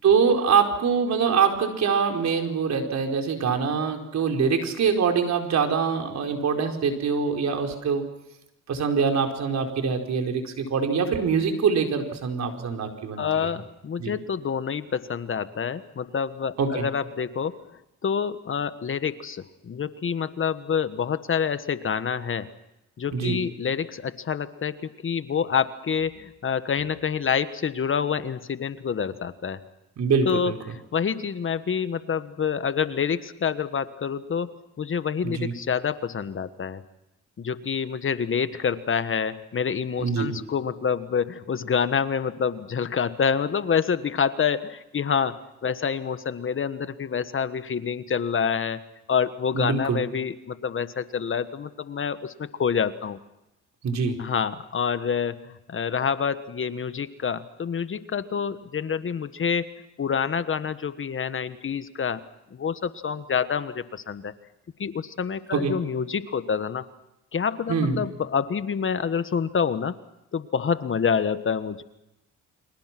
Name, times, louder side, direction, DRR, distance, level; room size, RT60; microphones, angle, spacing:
voice 1, 0.0-8.0 8.7-13.5 14.0-14.1 16.6-16.9 23.1-23.4 30.0-30.6 35.2-35.5 40.0-40.4 49.5-50.0 53.8-54.2 65.5-65.7 67.7-68.0, right 6 dB, 65° right, 3 dB, 4.7 m, -24 dB
voice 2, 13.2-17.6 18.0-22.5 23.0-29.6 30.2-36.8 37.4-48.8 49.1-53.2 54.2-55.4 55.7-59.7 60.0-62.2 62.5-64.3 64.8-66.8 67.3-69.9 70.3-71.8, left 6 dB, 40° left, 12 dB, 1.4 m, -27 dB
29.5 x 25.0 x 6.1 m, 0.91 s
cardioid pair, 90°, 30 cm